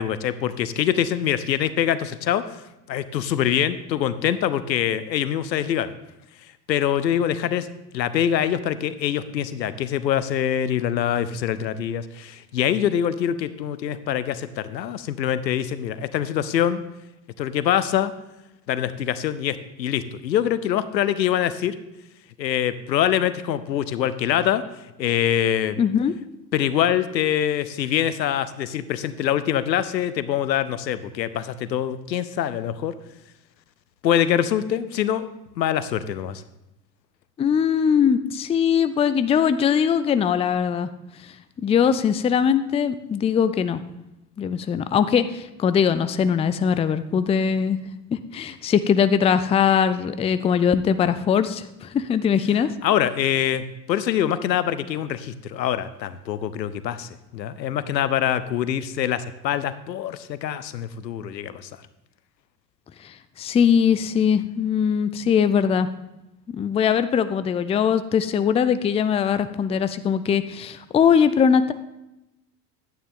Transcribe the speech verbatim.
¿cachai? Porque es que ellos te dicen, mira, si ya tenéis pega, entonces chao, ay, tú súper bien, tú contenta porque ellos mismos se desligaron. Pero yo digo, dejarles la pega a ellos para que ellos piensen ya qué se puede hacer y bla, bla, y ofrecer alternativas. Y ahí yo te digo al tiro que tú no tienes para qué aceptar nada, simplemente dices, mira, esta es mi situación, esto es lo que pasa, dar una explicación y, es, y listo. Y yo creo que lo más probable que ellos van a decir, eh, probablemente es como, pucha, igual que lata, eh, uh-huh. pero igual te, si vienes a decir presente en la última clase, te podemos dar, no sé, porque pasaste todo, quién sabe, a lo mejor puede que resulte, si no, mala suerte nomás. Mm, sí, pues yo, yo digo que no, la verdad. Yo sinceramente digo que no. Yo pienso que no. Aunque, como te digo, no sé, en una de esas me repercute si es que tengo que trabajar eh, como ayudante para Forge. ¿Te imaginas? Ahora, eh, por eso digo, más que nada para que quede un registro. Ahora, tampoco creo que pase, ¿ya? Es más que nada para cubrirse las espaldas por si acaso en el futuro llega a pasar. Sí, sí, mm, sí, es verdad. Voy a ver, pero como te digo, yo estoy segura de que ella me va a responder así como que, oye, pero Natalia...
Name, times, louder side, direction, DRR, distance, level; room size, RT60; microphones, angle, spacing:
voice 1, 0.0-2.6 2.9-5.9 6.7-16.8 17.4-18.1 18.7-21.8 22.4-24.6 25.0-25.8 26.5-32.9 34.0-35.3 35.6-36.4 52.8-61.7, left 10 dB, 90° left, 14 dB, 0.7 m, -24 dB
voice 2, 25.8-26.1 37.4-40.9 41.6-43.8 44.4-47.8 48.1-52.7 63.0-65.9 66.5-71.7, left 7 dB, 15° left, 13 dB, 0.4 m, -21 dB
11.5 x 9.3 x 3.7 m, 0.92 s
hypercardioid pair, 80°, 50 cm